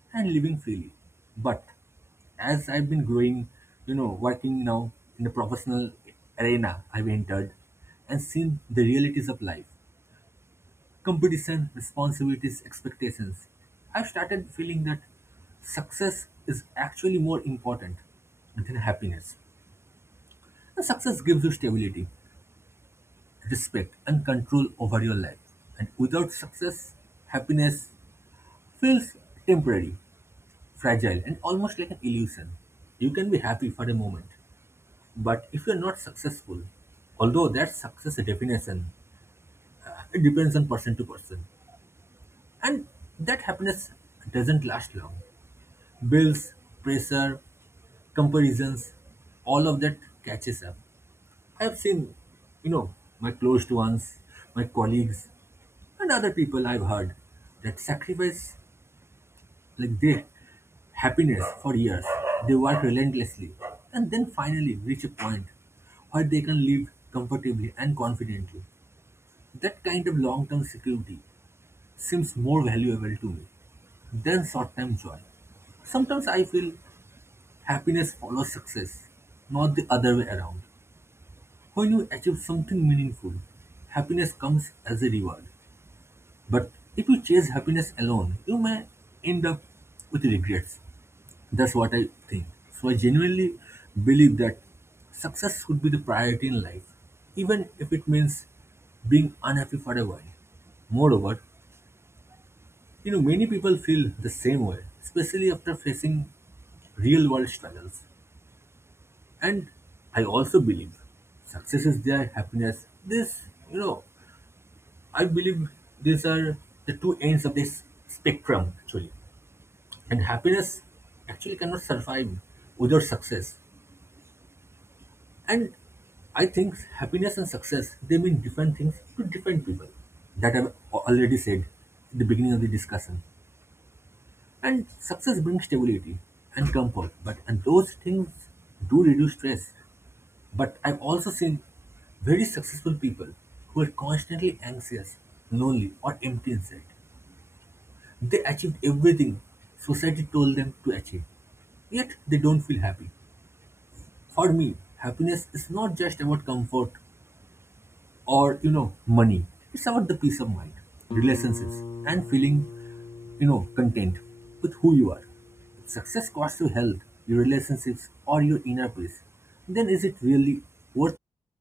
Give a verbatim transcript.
and living freely. But as I've been growing, you know, working now in the professional arena I've entered and seen the realities of life, competition, responsibilities, expectations, I've started feeling that success is actually more important than happiness. And success gives you stability, respect, and control over your life. And without success, happiness feels temporary, fragile, and almost like an illusion. You can be happy for a moment, but if you're not successful, although that success definition, it depends on person to person, and that happiness doesn't last long. Bills, pressure, comparisons, all of that catches up. I have seen, you know, my close ones, my colleagues, and other people I've heard that sacrifice like their happiness for years. They work relentlessly and then finally reach a point where they can live comfortably and confidently. That kind of long term security seems more valuable to me than short term joy. Sometimes I feel happiness follows success, not the other way around. When you achieve something meaningful, happiness comes as a reward. But if you chase happiness alone, you may end up with regrets. That's what I think. So I genuinely believe that success should be the priority in life, even if it means being unhappy for a while. Moreover, you know, many people feel the same way, especially after facing real world struggles. And I also believe success is there, happiness. This, you know, I believe these are the two ends of this spectrum actually. And happiness actually cannot survive without success. And I think happiness and success they mean different things to different people. That I've already said at the beginning of the discussion. And success brings stability and comfort, but and those things do reduce stress. But I've also seen very successful people who are constantly anxious, lonely, or empty inside. They achieved everything society told them to achieve, yet they don't feel happy. For me, happiness is not just about comfort or you know money. It's about the peace of mind, relationships, and feeling you know content with who you are. If success costs you health, your relationships, or your inner peace, then is it really worth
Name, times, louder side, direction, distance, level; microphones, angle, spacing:
voice 1, 0.1-0.9 1.4-1.6 2.4-3.5 3.9-4.9 5.2-5.9 6.4-7.5 8.1-9.6 11.0-13.3 13.9-15.0 15.7-18.0 18.6-19.2 20.8-22.1 23.4-25.3 25.8-26.8 27.3-27.8 28.8-29.1 29.5-30.0 30.8-32.5 33.0-34.2 35.2-36.6 37.2-38.9 39.8-41.4 42.6-42.9 43.2-43.9 44.3-45.1 46.0-46.5 46.8-47.4 48.2-48.9 49.5-50.7 51.6-52.1 52.6-52.9 53.2-55.2 56.0-57.1 57.6-58.5 59.8-60.3 60.9-65.4 66.1-68.6 69.6-71.2 72.0-73.4 74.1-75.2 75.8-76.8 77.6-78.9 79.5-80.6 81.8-83.4 83.9-85.4 86.5-86.7 87.0-88.9 89.2-89.6 90.1-90.6 91.5-92.5 92.8-94.6 95.1-96.8 97.4-98.4 99.0-100.3 100.9-101.4 103.0-104.8 105.1-106.3 107.0-107.9 109.4-109.7 110.1-110.9 111.5-113.4 113.7-114.0 115.1-115.7 116.0-116.6 116.9-117.8 118.2-119.1 120.1-120.8 121.3-122.4 122.8-123.5 125.5-125.7 126.3-129.9 130.4-131.7 132.1-133.2 134.6-136.2 136.5-138.3 138.8-139.6 140.5-141.6 142.2-143.3 143.7-145.1 145.5-146.8 148.0-149.4 149.8-151.2 151.9-153.1 154.3-156.9 158.3-159.5 159.7-160.7 161.1-161.8 162.0-162.7 163.4-164.2 164.6-165.2 165.9-169.2 169.7-170.6 170.9-171.2, right 2 dB, 20° right, 0.9 m, -25 dB
Guitar, 161.1-166.5, left 4 dB, 45° left, 2.4 m, -39 dB
cardioid pair, 75°, 12 cm